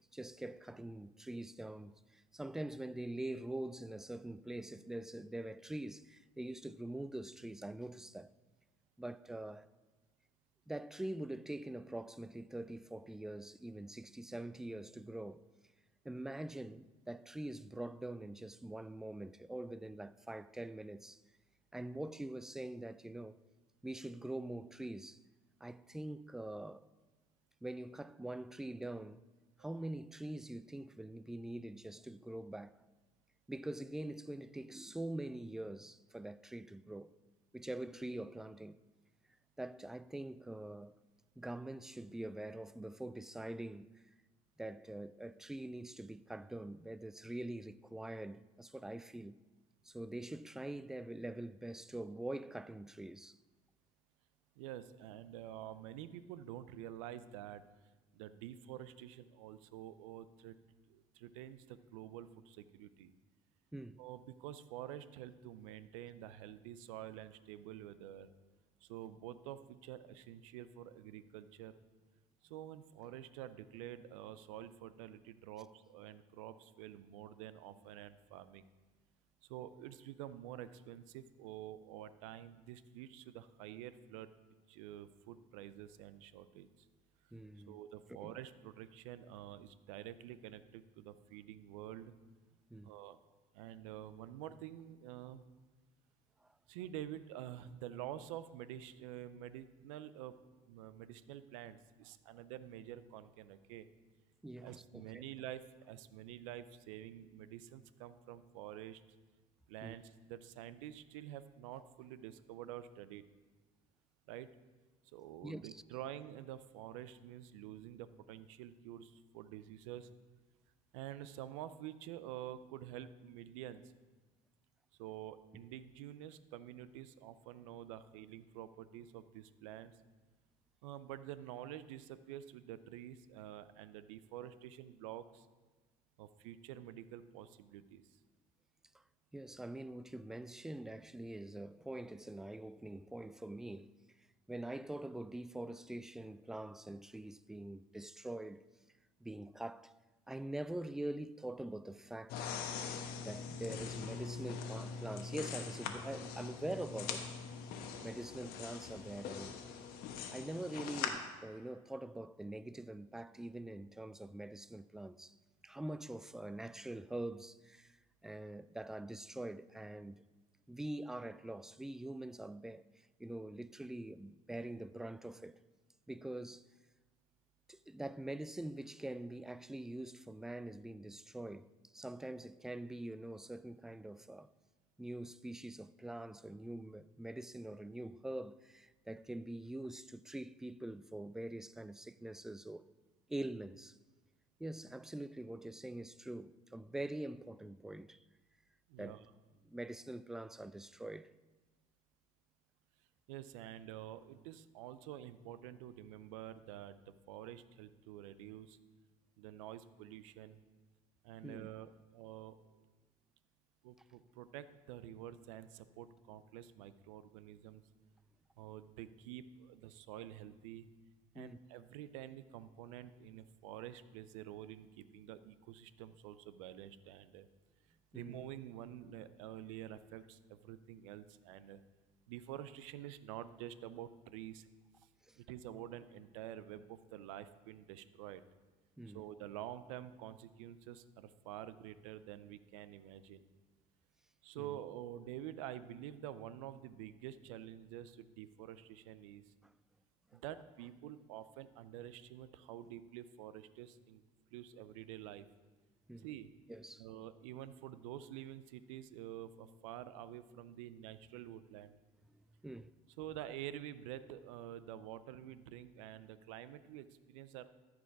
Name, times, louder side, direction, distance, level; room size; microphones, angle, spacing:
voice 1, 0.1-8.3 9.0-9.7 10.7-15.4 16.0-21.2 21.7-23.4 23.8-25.2 25.6-26.9 27.6-29.2 29.6-32.8 33.5-37.1 37.5-38.8 39.6-41.0 41.4-44.0 44.6-49.4 49.8-53.4 63.7-64.0 87.3-87.8 88.2-88.4 92.7-92.9 96.4-96.5 104.4-105.2 109.8-109.9 115.4-115.8 138.9-139.0 139.3-143.9 144.5-148.6 149.2-150.0 150.3-152.5 153.2-157.3 158.0-159.6 160.3-165.3 165.6-168.0 168.2-170.2 170.7-175.6 176.1-176.7 177.7-184.5 185.0-192.9 193.3-194.0 194.6-198.2 199.0-199.2 199.6-201.3 211.4-211.7 221.3-221.6 228.1-228.3 235.3-235.4 239.0-239.2 244.6-244.8 249.6-249.7 250.3-250.4 256.1-256.3 256.7-257.1 262.6-262.9, right 1 dB, 5° right, 0.3 m, -44 dB
voice 2, 54.6-57.6 58.1-60.6 60.9-63.1 64.0-68.3 68.8-71.7 72.4-78.7 79.5-84.3 84.7-86.9 87.7-92.1 92.8-93.2 93.5-95.4 96.7-100.3 100.7-103.9 104.6-109.0 109.7-113.2 114.3-114.5 115.1-120.1 120.9-123.8 125.0-130.0 130.8-135.5 136.2-138.0 198.9-199.2 203.3-208.8 209.4-210.6 211.2-212.8 213.8-217.8 218.6-220.9 221.3-227.5 228.1-231.8 232.3-234.7 235.4-238.4 239.1-243.5 244.4-249.4 250.3-254.2 254.5-255.5 256.2-256.5 257.0-262.0 263.2-267.7, right 12 dB, 80° right, 0.5 m, -48 dB
sound 1, 152.3-161.1, left 6 dB, 70° left, 1.1 m, -43 dB
14.0 x 4.8 x 4.7 m
hypercardioid pair, 70°, 16 cm